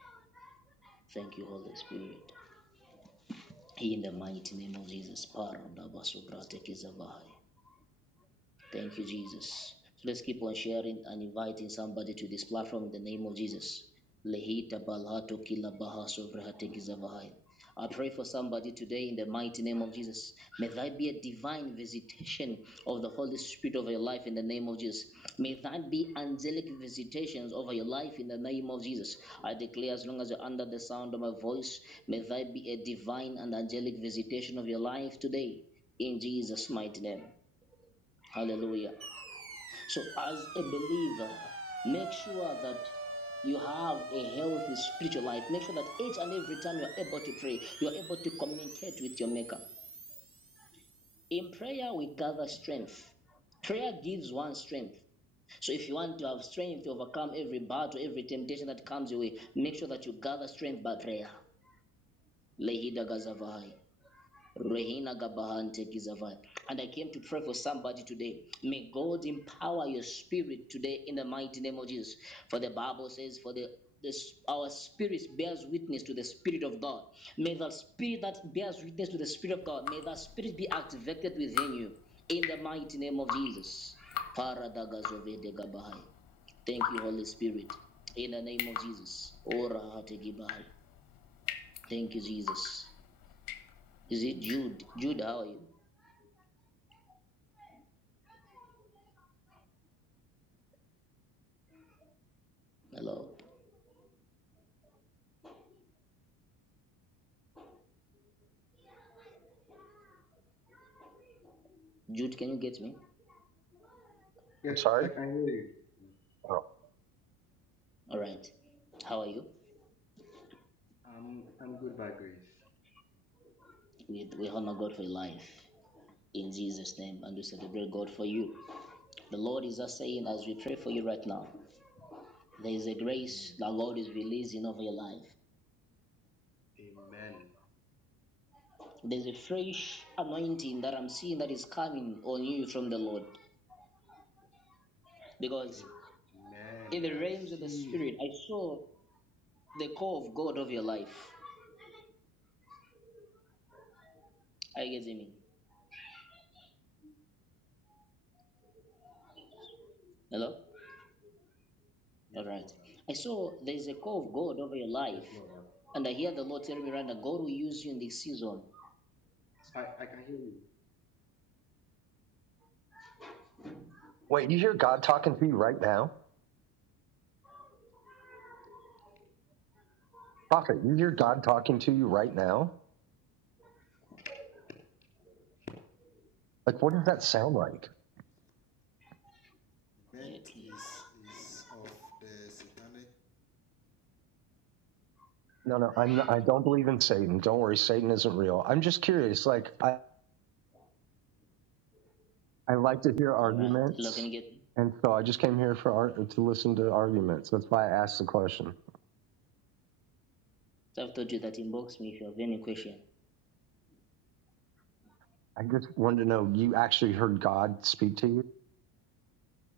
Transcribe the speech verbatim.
Thank you, Holy Spirit. In the mighty name of Jesus. Thank you, Jesus. Let's keep on sharing and inviting somebody to this platform in the name of Jesus. I pray for somebody today in the mighty name of Jesus. May that be a divine visitation of the Holy Spirit over your life in the name of Jesus. May that be angelic visitations over your life in the name of Jesus. I declare, as long as you're under the sound of my voice, may that be a divine and angelic visitation of your life today in Jesus' mighty name. Hallelujah. So as a believer, make sure that you have a healthy spiritual life. Make sure that each and every time you are able to pray, you are able to communicate with your Maker. In prayer, we gather strength. Prayer gives one strength. So if you want to have strength to overcome every battle, every temptation that comes your way, make sure that you gather strength by prayer. Lehida gazavai. And I came to pray for somebody today. May God empower your spirit today in the mighty name of Jesus. For the Bible says, for the This, our spirit bears witness to the Spirit of God. May the spirit that bears witness to the Spirit of God, may that spirit be activated within you in the mighty name of Jesus. Thank you, Holy Spirit, in the name of Jesus. Thank you, Jesus. Is it Jude? Jude, how are you? Hello. Jude, can you get me? Yes, I can hear you. Oh. All right. How are you? Um, I'm good by grace. We, we honor God for your life in Jesus' name, and we celebrate God for you. The Lord is just saying, as we pray for you right now, there is a grace that God is releasing over your life. Amen. There's a fresh anointing that I'm seeing that is coming on you from the Lord. Because Amen. In the realms of the Spirit, I saw the call of God over your life. Are you getting me? Hello? All right. I saw there's a call of God over your life. And I hear the Lord telling me right now, God will use you in this season. I, I can hear you. Wait, you hear God talking to you right now? Prophet, you hear God talking to you right now? Like, what does that sound like? That is, is of the satanic. No, no, I'm not, I don't believe in Satan. Don't worry, Satan isn't real. I'm just curious. Like, I, I like to hear arguments, Hello, can you get... and so I just came here for art, to listen to arguments. That's why I asked the question. So I've told you that inbox me if you have any question. I just wanted to know, you actually heard God speak to you?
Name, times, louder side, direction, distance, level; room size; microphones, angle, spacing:
voice 1, 0.0-7.4 8.6-13.9 14.2-35.6 36.0-37.3 38.2-41.6 41.8-42.9 43.4-49.8 50.6-50.8 51.3-53.1 53.6-55.0 55.5-61.5 62.6-63.8 64.1-73.7 74.0-81.9 82.3-86.0 86.7-87.7 88.1-90.7 91.8-92.9 94.1-95.7 96.0-96.3 96.9-97.0 97.6-97.8 98.3-98.9 99.5-99.6 101.7-101.9 102.9-103.6 104.0-104.1 105.4-105.7 107.6-107.8 108.8-110.2 110.7-113.4 113.7-114.2 116.5-116.6 118.1-119.9 120.2-120.6 121.4-121.5 123.6-135.3 137.0-137.1 138.5-144.2 145.1-148.8 149.7-152.1 152.7-153.3 153.7-154.2 154.7-155.3 155.9-156.7 157.0-157.1 157.9-158.0 159.0-161.4 162.3-165.4 165.9-168.9 169.6-169.7 172.9-174.5 177.4-179.2 180.1-180.5 183.6-183.8 185.2-185.5 189.0-189.4 190.2-191.8 192.1-192.2 195.9-196.3 200.7-200.9 201.9-202.0 203.4-204.6 210.9-213.0, left 1 dB, ahead, 1.6 m, -39 dB
sound 1, 39.0-51.2, right 3 dB, 30° right, 2.2 m, -43 dB
Drip, 79.6-95.1, left 9 dB, 45° left, 1.1 m, -42 dB
voice 2, 114.6-115.7 116.0-116.1 121.0-122.6 133.1-133.6 136.8-137.5 145.7-145.9 146.3-148.0 162.3-162.9 165.1-165.7 169.7-170.6 184.1-184.3 185.6-185.7 190.0-193.1, left 4 dB, 15° left, 3.3 m, -44 dB
voice 3, 174.3-176.1 180.5-182.7 186.7-187.8 195.6-200.0 202.7-204.3 204.8-208.7 215.6-218.4, right 17 dB, 80° right, 0.6 m, -27 dB
15.5 x 6.0 x 6.4 m
supercardioid pair, 90°, 46 cm